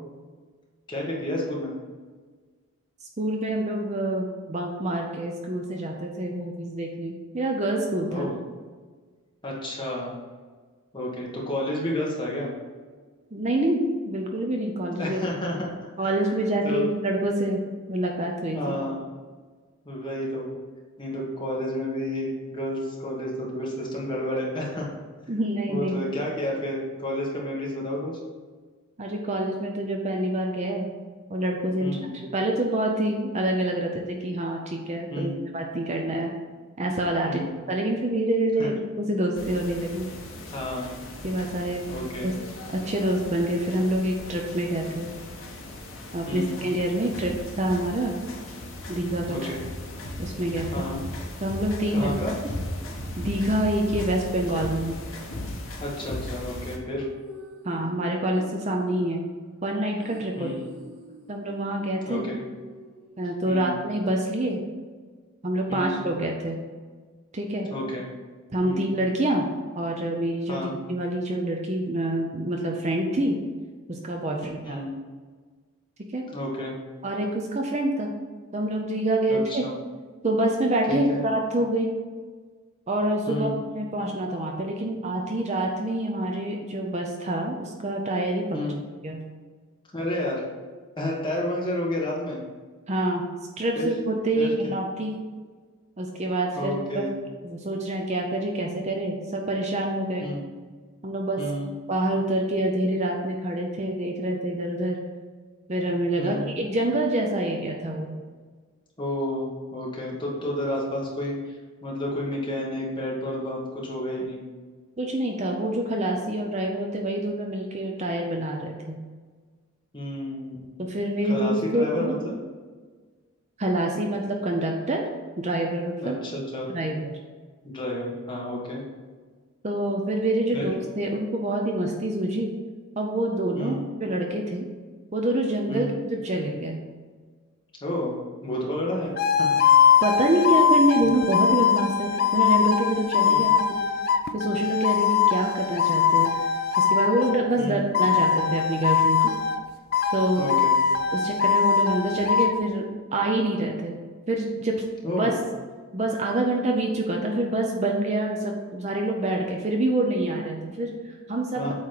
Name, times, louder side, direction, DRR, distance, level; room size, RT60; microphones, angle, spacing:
voice 1, 0.9-1.7 8.1-8.3 9.4-10.1 10.9-12.5 15.0-15.8 16.0-16.1 16.6-16.9 18.5-18.9 19.8-20.5 21.0-24.9 25.7-28.1 31.8-32.1 35.1-35.4 37.2-37.5 38.6-38.7 40.5-41.0 41.9-42.3 46.3-46.5 49.3-49.6 50.7-51.0 51.9-52.3 55.8-57.1 60.4-60.7 62.1-62.4 63.4-63.8 65.7-66.0 67.7-68.0 68.6-68.9 70.5-70.7 74.6-74.9 76.3-76.7 79.3-79.7 80.9-81.2 83.3-83.6 88.5-88.8 89.9-90.4 91.0-92.4 93.7-93.9 94.4-94.5 96.5-97.1 100.2-100.4 101.4-101.7 106.2-106.5 109.0-114.4 119.9-120.7 121.3-122.4 126.0-126.7 127.6-128.8 130.5-130.7 133.5-133.9 135.7-136.0 137.8-138.1 138.4-139.6 141.0-141.1 143.2-143.5 147.6-147.8 150.4-150.7 155.0-155.3 161.5-161.7, left 1 dB, 20° left, -4 dB, 1.6 m, -30 dB
voice 2, 3.2-8.3 13.3-15.2 16.0-18.7 25.3-26.0 29.0-30.9 31.3-32.0 32.3-36.3 36.8-40.1 41.2-41.9 42.2-42.3 42.7-45.1 46.1-48.2 48.9-49.4 50.2-50.9 51.4-52.1 53.2-55.0 57.6-59.3 59.6-60.5 61.3-62.3 63.2-64.6 65.4-66.6 67.3-67.7 68.5-69.4 69.7-70.6 70.9-73.4 73.9-74.8 76.1-76.2 77.0-78.1 78.5-79.7 80.2-81.9 82.9-83.5 83.7-88.6 89.0-89.2 92.9-93.3 93.6-95.1 96.0-97.1 97.4-100.3 101.0-101.4 101.9-105.0 105.7-108.1 115.0-119.0 120.8-122.2 123.6-125.0 125.4-126.2 126.7-127.1 129.6-132.5 133.0-134.7 135.1-136.8 140.0-143.8 144.3-146.5 146.8-149.3 150.1-150.5 151.1-152.9 153.1-154.0 154.3-154.7 155.1-155.3 155.9-161.7, right 1 dB, 30° right, 1 dB, 0.6 m, -26 dB
sound 1, 39.3-56.8, left 1 dB, 65° left, 1.1 m, -37 dB
sound 2, 56.6-63.4, left 2 dB, 65° right, 1.8 m, -45 dB
sound 3, 139.2-147.5 147.9-149.6 149.9-152.6, left 7 dB, 45° left, 0.4 m, -21 dB
8.4 x 3.2 x 5.8 m, 1.5 s
head